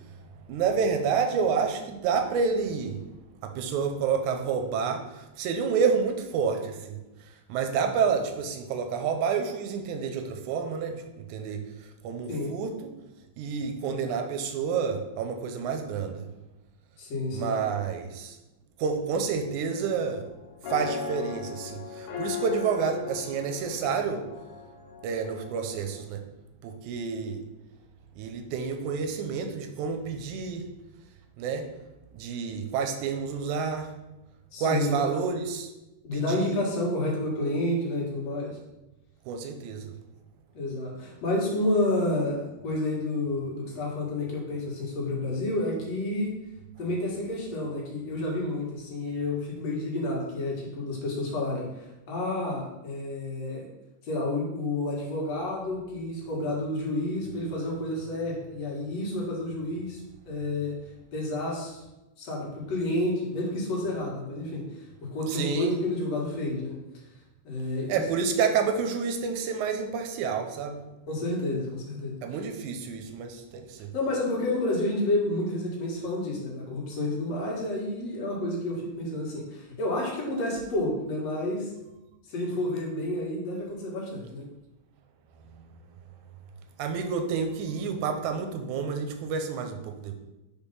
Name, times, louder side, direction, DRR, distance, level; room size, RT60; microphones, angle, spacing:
voice 1, 0.0-3.0 3.4-11.6 12.0-12.9 13.4-16.3 17.3-18.4 18.8-20.2 20.7-24.3 25.0-26.2 26.6-27.4 28.2-30.7 31.4-31.7 32.1-33.9 34.6-35.7 36.1-36.6 39.3-39.9 65.3-65.7 67.9-70.8 72.2-73.9 85.5-85.6 86.8-90.1, right 6 dB, 90° right, 6 dB, 2.1 m, -29 dB
voice 2, 17.0-17.5 34.5-35.0 36.0-38.6 40.5-46.3 46.8-53.7 54.0-60.0 60.3-60.7 61.1-61.8 62.2-66.7 67.4-68.0 71.1-72.2 73.9-81.7 82.2-84.5, left 1 dB, 60° left, -4 dB, 2.7 m, -30 dB
sound 1, 19.0-26.0, left 7 dB, 80° left, 2.3 m, -39 dB
5.4 x 4.7 x 5.4 m, 1.0 s
omnidirectional pair, 3.5 m